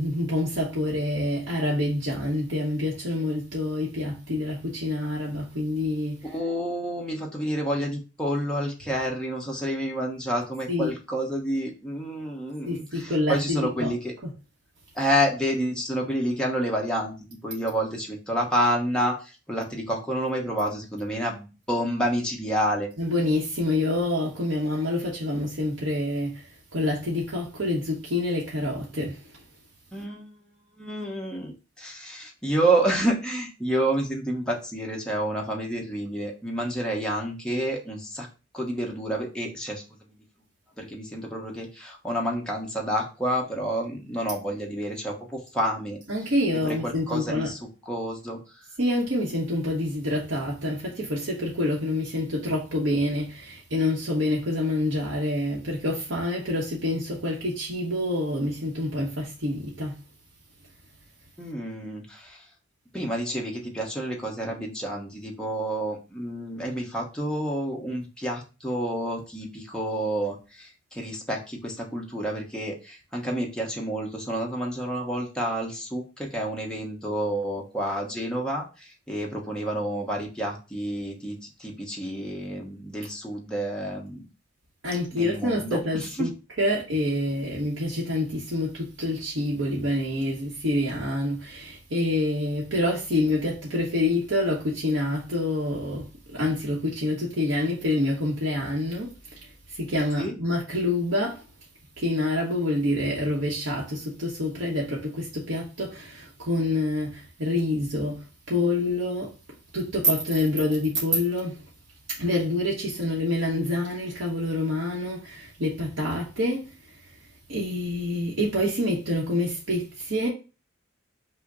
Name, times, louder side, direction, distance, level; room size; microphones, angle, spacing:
voice 1, 0.0-6.2 10.7-10.9 12.6-13.9 14.2-14.3 23.0-29.2 46.1-47.5 48.8-60.0 84.8-86.3 86.6-101.5 102.0-109.3 109.7-111.6 112.1-116.7 117.5-120.3, left 1 dB, 80° right, 1.0 m, -27 dB
voice 2, 6.2-14.1 14.9-17.2 17.4-22.9 29.9-30.5 30.8-38.3 38.5-39.8 40.8-46.0 46.6-47.6 47.9-48.4 61.4-62.4 62.9-84.2 85.1-86.3 100.2-100.3, right 1 dB, 5° left, 1.0 m, -29 dB
5.7 x 2.2 x 3.8 m
head